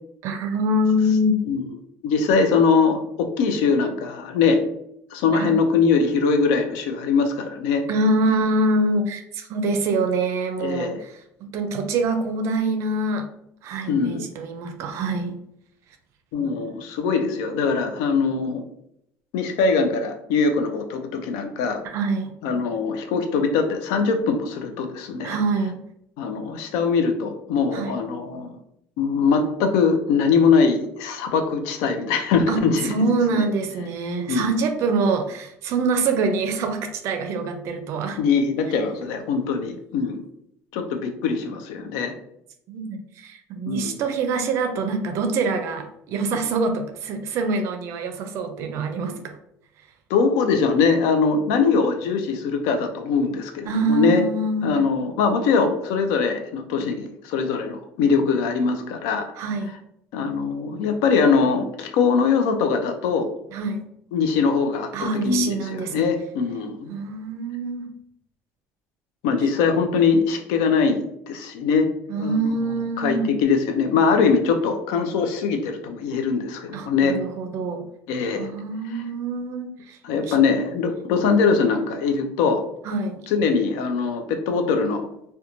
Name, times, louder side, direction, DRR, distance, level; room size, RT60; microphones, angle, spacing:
voice 1, 0.2-1.4 5.3-5.5 7.9-13.3 13.6-15.4 21.9-22.3 25.2-25.8 27.7-27.9 32.5-38.2 42.7-49.3 53.7-54.8 59.4-59.8 63.5-63.9 64.9-66.0 66.9-67.9 72.1-73.3 76.7-77.8 78.4-80.0 80.2-80.3 82.8-83.2, right 2 dB, 60° right, 6 dB, 0.4 m, -25 dB
voice 2, 2.0-4.6 5.1-7.8 10.6-11.0 13.9-14.2 16.3-18.6 19.3-21.8 22.4-25.4 26.2-28.5 29.0-32.9 33.4-33.5 34.3-34.5 38.2-40.2 40.7-42.1 43.7-44.0 50.1-54.2 54.6-59.3 60.1-63.3 64.1-66.9 69.2-71.9 72.2-72.5 73.0-77.2 78.1-78.5 78.9-79.0 80.0-82.6 83.3-85.1, left 5 dB, 85° left, 6 dB, 0.4 m, -22 dB
2.8 x 2.2 x 2.5 m, 0.76 s
cardioid pair, 125°, 5 cm